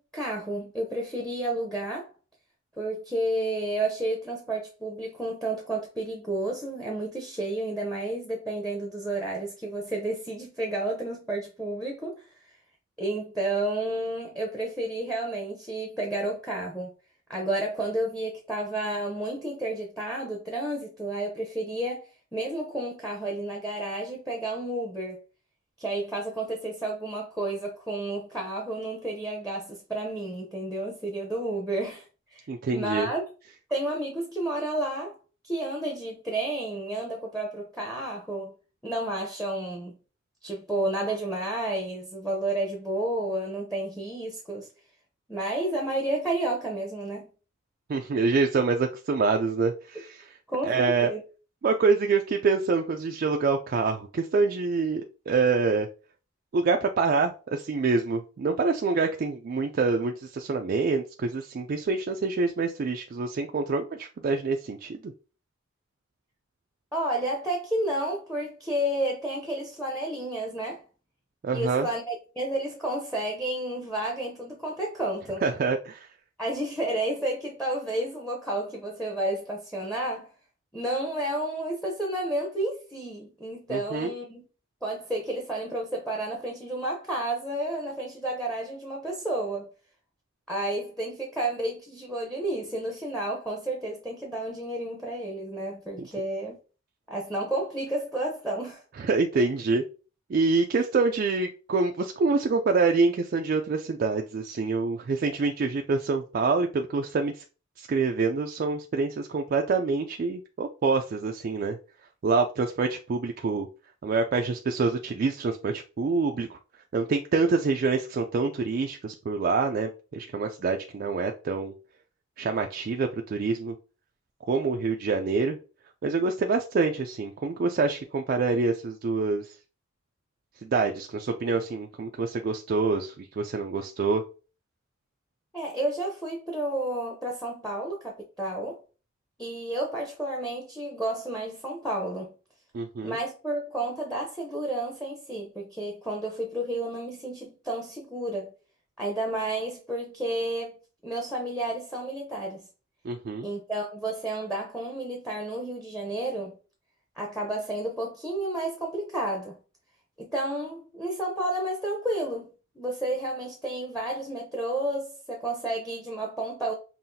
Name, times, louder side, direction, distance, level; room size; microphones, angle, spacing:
voice 1, 0.0-2.1 2.8-12.2 13.0-16.9 17.3-25.2 25.8-32.1 32.3-32.5 32.7-33.2 33.7-35.2 35.4-38.5 38.8-40.0 40.4-44.7 45.3-47.3 50.5-51.2 66.9-70.8 71.5-75.4 76.4-80.3 80.7-84.4 84.8-89.7 90.5-96.5 97.1-98.8 99.3-99.4 135.5-138.8 139.4-142.3 143.0-148.5 149.0-150.8 151.0-152.7 153.4-156.6 157.2-159.6 160.2-166.7, right 1 dB, 5° left, 0.7 m, -31 dB
voice 2, 32.5-33.1 47.9-50.4 50.6-51.1 51.6-55.9 56.5-65.1 71.4-71.9 75.4-76.1 83.7-84.1 96.0-96.1 99.0-99.8 100.3-107.4 107.8-111.8 112.2-113.7 114.0-116.6 116.9-121.7 122.4-123.7 124.4-125.6 126.0-129.5 130.6-134.2 142.7-143.2 153.0-153.5, right 4 dB, 45° right, 0.3 m, -26 dB
5.5 x 2.4 x 2.7 m
head